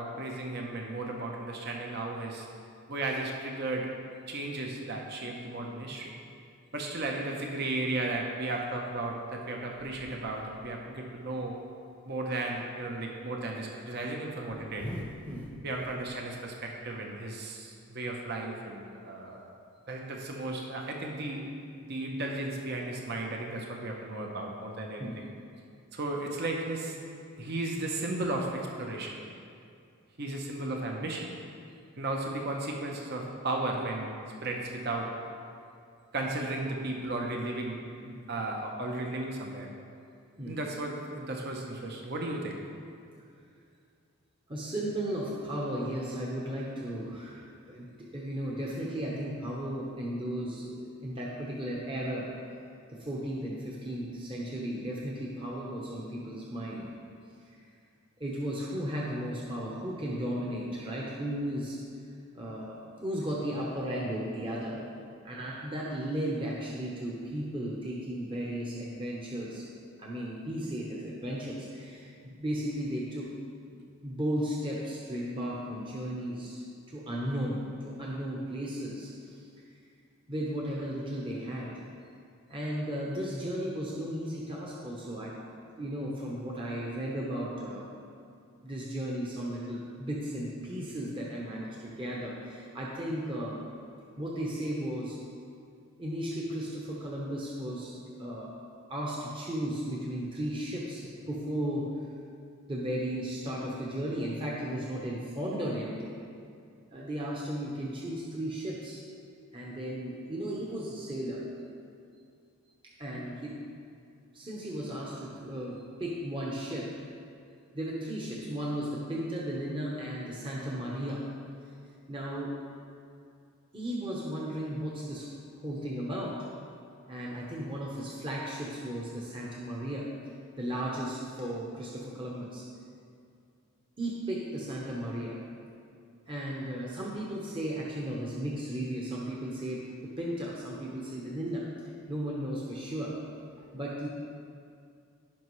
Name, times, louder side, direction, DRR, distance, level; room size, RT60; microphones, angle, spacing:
voice 1, 0.0-2.5 2.9-4.0 4.3-6.1 6.7-11.6 12.1-14.9 15.6-19.6 19.9-21.5 21.9-25.1 25.9-27.0 27.4-29.2 30.2-31.3 32.0-35.2 36.1-39.7 40.4-42.6 113.1-113.2, right 2 dB, 45° right, 1 dB, 0.9 m, -35 dB
sound 1, 8.7-12.5 12.8-13.1 14.1-16.1 16.5-17.1 18.2-18.3 18.7-18.8 19.2-19.3 19.6-20.9 22.0-22.1 22.4-23.5 24.1-24.5, equal, 5° left, 0.8 m, -47 dB
voice 2, 44.5-47.4 47.7-52.3 52.9-56.9 57.5-57.6 58.2-61.8 62.3-64.9 65.2-69.6 70.0-73.3 74.0-79.4 80.3-81.8 82.5-85.4 85.8-87.8 88.6-93.6 94.2-95.2 96.0-98.5 98.9-101.9 102.7-106.2 106.9-109.0 109.5-111.4 113.0-113.6 114.3-116.9 117.7-121.2 122.1-122.5 123.7-125.3 125.6-126.3 127.1-130.1 130.6-132.6 134.0-135.4 136.3-143.2 143.6-144.1, equal, 20° right, -4 dB, 1.0 m, -35 dB
16.0 x 5.8 x 3.2 m, 2.4 s
head